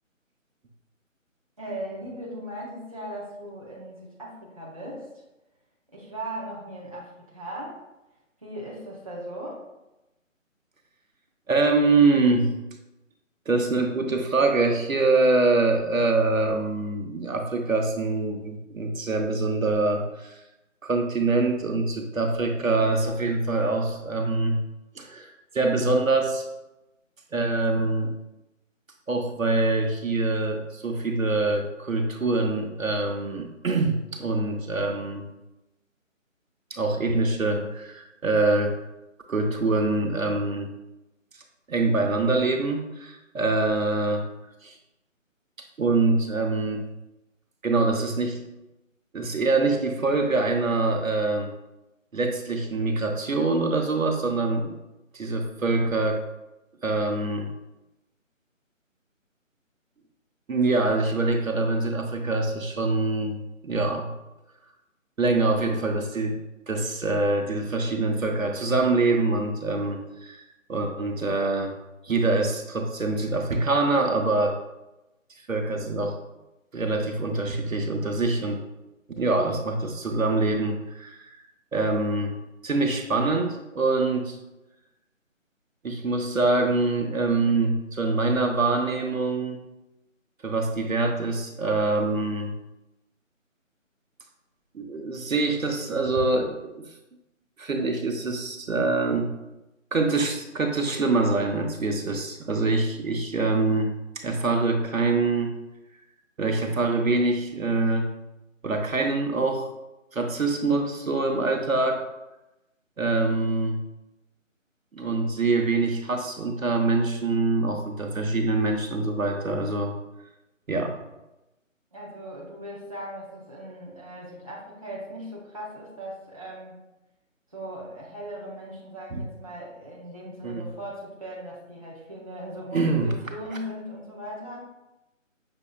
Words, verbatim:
Äh, Liebe, du meintest ja, dass du in Südafrika bist. Ich war noch nie in Afrika. Wie ist das da so? Ähm, Das ist eine gute Frage. Hier, ähm, Afrika ist ein, ein sehr besonderer Kontinent und Südafrika ist auf jeden Fall auch ähm, sehr besonders, ähm, auch weil hier so viele Kulturen ähm, und ähm, auch ethnische äh, Kulturen ähm, eng beieinander leben. Äh, und ähm, genau, das ist nicht, das ist eher nicht die Folge einer äh, letztlichen Migration oder sowas, sondern diese Völker, ähm, ja, also ich überlege gerade, aber in Südafrika ist es schon, ja, länger auf jeden Fall, dass die, dass äh, diese verschiedenen Völker halt zusammenleben und, ähm, und äh, jeder ist trotzdem Südafrikaner, aber die Völker sind auch relativ unterschiedlich unter sich und ja, das macht das Zusammenleben ähm, ziemlich spannend und ich muss sagen, ähm, so in meiner Wahrnehmung, für was die wert ist, ähm, sehe ich das, also finde ich, ist es, äh, könnte, könnte es schlimmer sein, als wie es ist. Also ich, ich ähm, erfahre keinen, oder ich erfahre wenig äh, oder keinen auch Rassismus so im Alltag ähm, und sehe wenig Hass unter Menschen, auch unter verschiedenen Menschen und so weiter. Also ja. Also du würdest sagen, dass das in äh, Südafrika jetzt nicht so krass ist, dass ähm, so hellere Menschen, sage ich jetzt mal, in dem Sinne Mhm. bevorzugt werden, dass die halt viel mehr in so hohen Positionen sind und so weiter.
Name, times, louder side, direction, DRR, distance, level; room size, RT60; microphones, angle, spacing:
voice 1, 1.6-5.1 5.9-7.8 8.4-9.6 121.9-126.8 127.5-134.6, right 1 dB, 25° right, -5 dB, 0.6 m, -38 dB
voice 2, 11.5-12.5 13.5-20.4 20.8-24.6 24.9-26.4 27.3-28.1 29.1-35.3 36.7-38.7 39.3-40.7 41.7-44.3 44.6-44.8 45.8-46.9 47.6-48.4 49.1-51.5 52.1-54.8 55.1-56.2 56.8-57.5 60.5-64.1 65.2-66.4 66.7-70.4 70.7-71.8 72.0-74.6 75.5-76.2 76.7-78.6 79.2-81.2 81.7-82.4 82.6-84.4 85.8-89.6 90.4-92.5 94.7-96.8 97.6-99.3 99.9-103.9 104.2-105.5 106.4-108.1 108.6-109.7 110.1-112.0 113.0-113.8 114.9-119.9 120.7-120.9 129.1-129.2 130.4-130.7 132.7-133.1, right 3 dB, 80° right, 3 dB, 0.8 m, -24 dB
6.1 x 2.9 x 2.3 m, 0.97 s
figure-of-eight pair, 150°, 40 cm